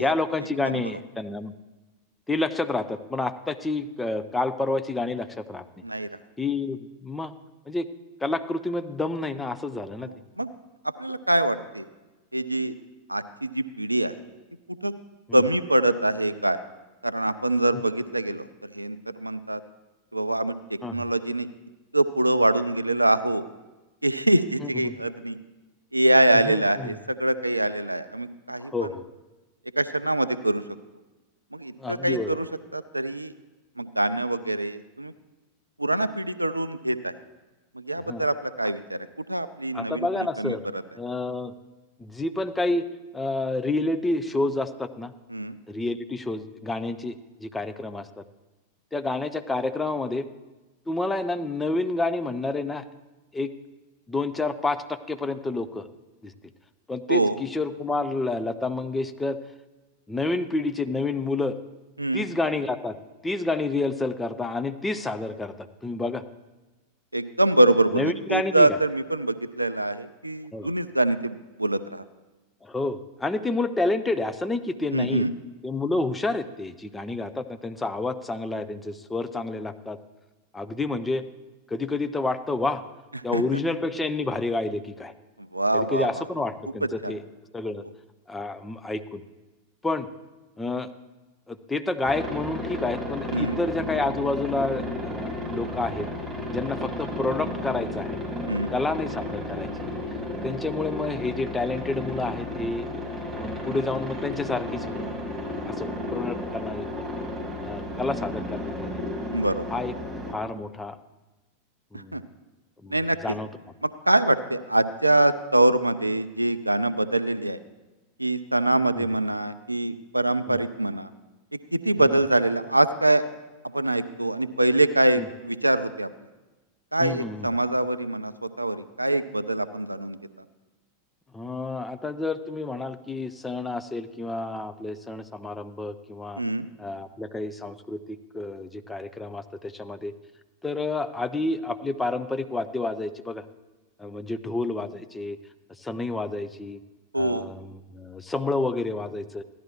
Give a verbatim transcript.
ह्या लोकांची गाणी त्यांना ती लक्षात राहतात. पण आत्ताची क काल परवाची गाणी लक्षात राहत नाही. नाही राहत. ही मग म्हणजे कलाकृतीमध्ये दम नाही ना, असंच झालं ना ते. मग आपल्याला काय वाटते, हे जी आजची जी पिढी आहे, ती कुठं हं. कमी पडत आहे का? कारण आपण जर बघितलं गेलो, तर हे तर म्हणतात, की बाबा आम्ही हां. टेक्नॉलॉजीने इतकं पुढं वाढून गेलेलो आहोत, की हं, हं, हं. एआय हं, आलेलं आहे, हं. सगळं काही आलेलं आहे. मग काही हो, पण हो. एका क्षणामध्ये करू शकतो. मग इतकं अगदी काही करू बरोबर. शकतात, तरीही मग गाणं वगैरे तुम्ही पुराण्या पिढीकडून घेत आहे. मग हां. याबद्दल आपला काय विचार आहे? कुठं आपली आता नवीन बघा पिढी ना कमी सर, पडत आहे? अ, जी पण काही अ, रिएलिटी शोज असतात ना, हं, रिएलिटी शोज गाण्याचे जे कार्यक्रम असतात, त्या गाण्याच्या कार्यक्रमामध्ये तुम्हाला आहे ना, नवीन गाणी म्हणणारे ना, एक दोन, चार, पाच टक्के पर्यंत लोकं दिसतील. पण हो. तेच किशोर कुमार, ल लता मंगेशकर, नवीन पिढीचे नवीन मुलं हं, तीच गाणी गातात, तीच गाणी रिहर्सल करतात आणि तीच सादर करतात. तुम्ही बघा. एकदम बरोबर बोलले. नवीन गाणी खूपदा नाही गात. असं मी पण बघितलेलं आहे, की हो. जुनीच गाणी ते बोलत राहतात. हो. आणि ती मुलं टॅलेंटेड आहे. असं नाही की ते नाही आहेत. हं, ते मुलं हुशार आहेत ते. जी गाणी गातात ना, त्यांचा आवाज चांगला आहे, त्यांचे स्वर चांगले लागतात. अगदी म्हणजे कधी-कधी तर वाटतं, वाह! त्या ओरिजिनलपेक्षा यांनी भारी गायले की काय? वाह, कधी-कधी वाह, असं वाह! पण वाटतं त्यांचं खूपच ते छान. सगळं अ, ऐकून. पण अ, ते तर गायक म्हणून ठीक आहेत, पण इतर ज्या काही आजूबाजूला अ, लोकं आहेत, ज्यांना फक्त प्रॉडक्ट करायचं आहे, कला नाही सादर करायची. त्यांच्यामुळे मग हे जे टॅलेंटेड मुलं आहेत, हे अ, पुढे जाऊन मग त्यांच्यासारखीच असं प्रॉडक्ट करणारी अ, कला सादर करण्यात येईल. बरोबर. हा एक फार मोठा अं, नाही, अं, नक्कीच. जाणवतो मला. मग काय वाटते आजच्या दौरमध्ये जी गाणं बदललेली आहे, की सणामध्ये हं. म्हणा, की हं. पारंपरिक म्हणा, हे किती हं, बदल हं. झालेला आहे? आज काय आपण ऐकतो आणि पहिले काय हं. विचार होते आपले? काय हं, हं, हं. समाजावरही म्हणा, स्वतःवरही काय एक बदल आपण जाणून घेतात? अ, आता जर तुम्ही म्हणाल, की सण असेल किंवा आपले सण समारंभ किंवा हं, अ, आपल्या काही सांस्कृतिक अ, जे कार्यक्रम असतात त्याच्यामध्ये, तर अ, आधी आपली पारंपरिक वाद्य वाजायची बघा. अ, म्हणजे ढोल वाजायचे, सनई वाजायची, अ, हो. संबळ वगैरे वाजायचं.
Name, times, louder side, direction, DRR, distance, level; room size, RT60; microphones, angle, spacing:
voice 1, 0.0-1.5 2.3-5.6 6.4-7.3 7.7-7.9 8.2-10.1 15.3-15.4 20.8-21.0 24.6-24.9 26.4-26.9 28.6-29.1 31.8-32.4 38.1-38.2 39.7-40.6 41.0-41.5 42.0-42.9 43.1-45.1 45.7-48.2 48.9-50.3 50.9-52.8 53.3-53.5 54.1-55.9 56.2-56.3 56.9-59.4 60.1-61.6 62.1-63.0 63.2-66.2 67.9-68.8 70.5-70.7 72.6-75.2 75.6-80.0 80.5-81.3 81.7-82.8 83.2-85.1 85.7-87.2 87.5-87.9 88.3-89.2 89.8-90.1 90.6-90.9 91.5-96.1 96.5-98.2 98.7-99.7 100.4-102.9 103.3-105.1 105.7-106.9 107.6-109.1 109.7-109.9 110.3-111.0 111.9-112.2 112.8-113.0 113.2-113.5 118.9-119.0 120.5-120.6 122.0-122.1 125.2-125.3 127.0-127.5 131.3-136.4 136.8-140.1 140.6-143.4 144.0-145.4 145.8-146.8 147.1-149.4, left 2 dB, 10° left, 9 dB, 0.5 m, -29 dB
voice 2, 10.0-10.5 10.8-11.9 12.3-12.7 13.1-14.1 14.7-14.9 15.3-16.6 17.0-19.6 20.1-21.5 21.9-23.4 24.0-25.4 25.9-28.9 29.8-30.6 31.5-32.5 32.7-33.3 33.8-35.1 35.8-37.1 37.7-40.1 40.4-40.8 45.3-45.6 57.1-57.4 62.0-62.3 67.1-72.0 74.9-75.3 83.3-83.6 85.4-86.2 86.8-87.1 87.8-87.9 93.3-93.6 98.5-98.7 109.3-109.7 111.9-112.2 112.9-113.2 113.8-117.6 118.2-121.1 121.7-123.3 123.7-126.1 126.9-130.2 136.4-136.7 147.1-147.5, right 1 dB, 85° right, 14 dB, 0.3 m, -24 dB
Aircraft, 92.0-110.3, left 1 dB, 10° right, 1.9 m, -33 dB
14.5 x 11.0 x 3.0 m, 1.1 s
figure-of-eight pair, 90°, 0 cm